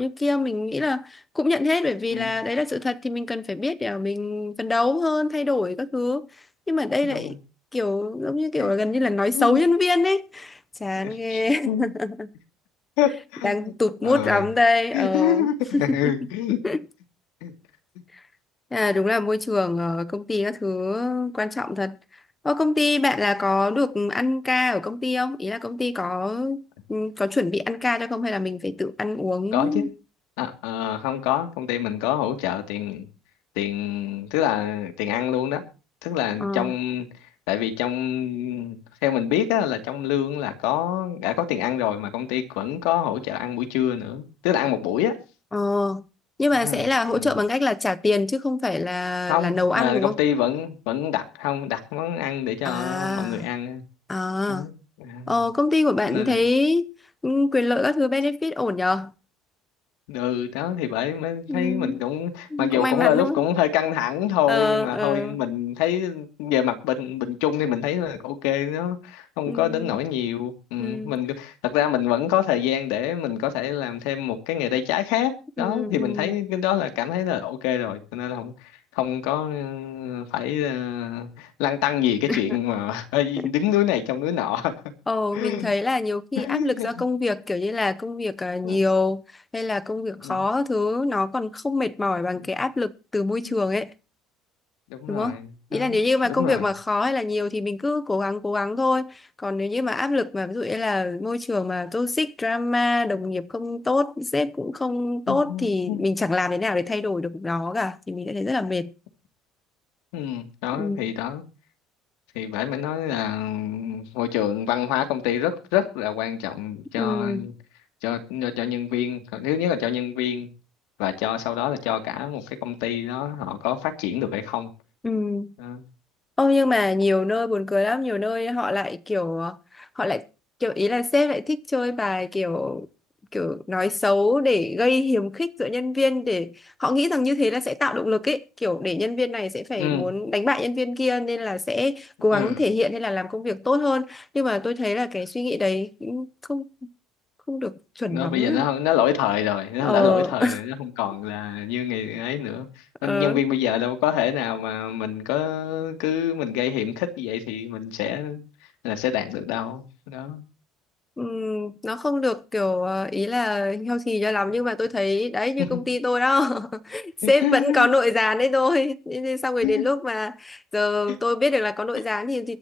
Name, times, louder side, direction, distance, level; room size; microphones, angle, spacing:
voice 1, 0.0-6.3 6.7-7.4 7.7-12.3 13.4-16.1 16.6-16.9 18.7-22.0 22.4-26.6 26.9-29.9 36.4-36.7 45.5-46.0 46.4-50.2 52.6-53.5 54.1-54.7 55.3-56.9 57.2-59.1 61.5-62.0 62.5-63.4 64.5-65.4 69.5-70.0 70.8-71.1 75.6-76.4 82.3-82.6 85.1-89.2 89.5-93.9 95.1-95.4 95.7-108.9 110.8-111.1 117.0-117.5 125.0-125.5 126.4-130.2 130.6-132.9 133.3-146.7 147.5-148.7 149.8-150.6 153.0-153.4 161.2-172.6, left 3 dB, 10° left, 0.7 m, -24 dB
voice 2, 7.0-7.4 8.6-8.7 9.3-9.6 11.0-11.4 11.7-11.9 13.0-13.7 14.0-14.4 14.9-16.6 17.4-17.5 29.5-29.9 30.4-33.0 33.6-35.6 36.0-37.1 37.5-45.1 46.6-46.8 47.1-47.3 49.3-53.8 54.5-55.4 56.1-56.4 60.1-75.3 75.6-78.5 78.9-84.7 85.3-85.7 86.4-86.9 88.6-88.8 90.2-90.4 93.5-93.6 94.9-96.0 96.4-96.6 105.3-106.0 110.1-111.4 112.3-117.5 118.0-120.5 121.0-124.7 125.6-125.8 139.8-140.1 142.3-142.6 148.1-152.7 153.0-158.4 158.8-160.4 165.6-165.8 167.2-167.9 169.6-169.9, left 11 dB, 85° left, 2.5 m, -26 dB
23.0 x 11.0 x 2.9 m
cardioid pair, 175°, 0 cm